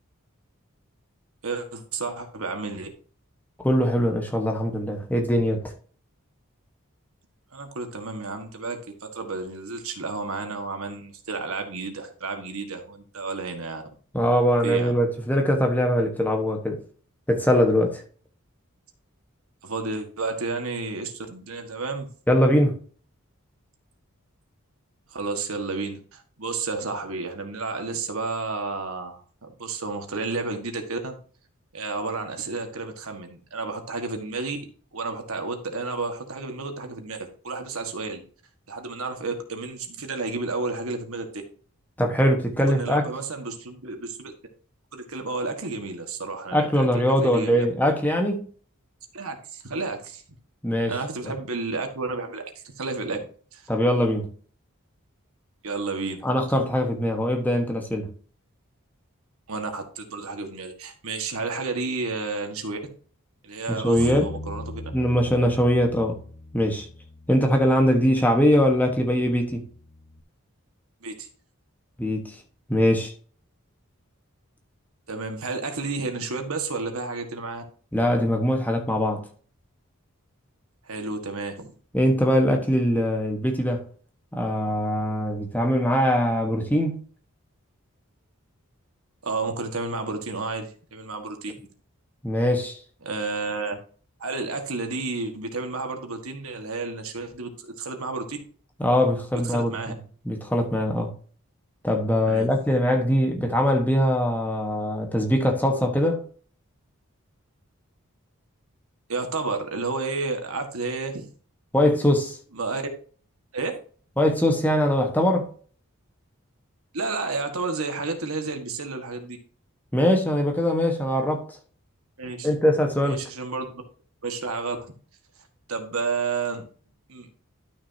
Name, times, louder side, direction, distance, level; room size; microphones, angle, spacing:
voice 1, 1.4-2.9 7.5-13.8 14.6-15.0 19.6-22.1 25.1-29.2 29.6-31.2 31.7-34.6 34.9-38.2 38.7-41.4 42.7-44.3 44.9-47.7 49.1-50.2 50.9-53.2 53.5-53.6 55.6-56.2 59.5-62.8 63.4-64.8 71.0-71.3 75.1-77.6 80.8-81.7 89.2-91.5 93.0-93.8 94.2-98.4 99.4-99.9 102.3-102.5 109.1-111.2 112.5-112.8 113.5-113.7 116.9-119.4 122.2-122.5 123.0-123.8 124.2-124.8 125.7-126.7 127.1-127.3, right 3 dB, 80° right, 1.6 m, -31 dB
voice 2, 3.6-5.6 14.1-16.8 17.3-18.0 22.3-22.7 42.0-43.0 46.5-48.4 50.6-51.0 51.2-51.3 53.7-54.3 56.2-58.1 63.7-64.3 64.9-66.2 66.5-66.9 67.3-69.6 72.0-72.3 72.7-73.1 77.9-79.2 81.9-83.8 84.3-87.0 92.2-92.8 98.8-100.0 100.2-101.1 101.8-106.2 111.7-112.4 114.2-115.5 119.9-121.4 122.4-123.2, equal, 10° left, 1.2 m, -22 dB
Bass guitar, 64.0-70.2, left 1 dB, 50° left, 1.0 m, -41 dB
12.0 x 6.2 x 2.8 m
head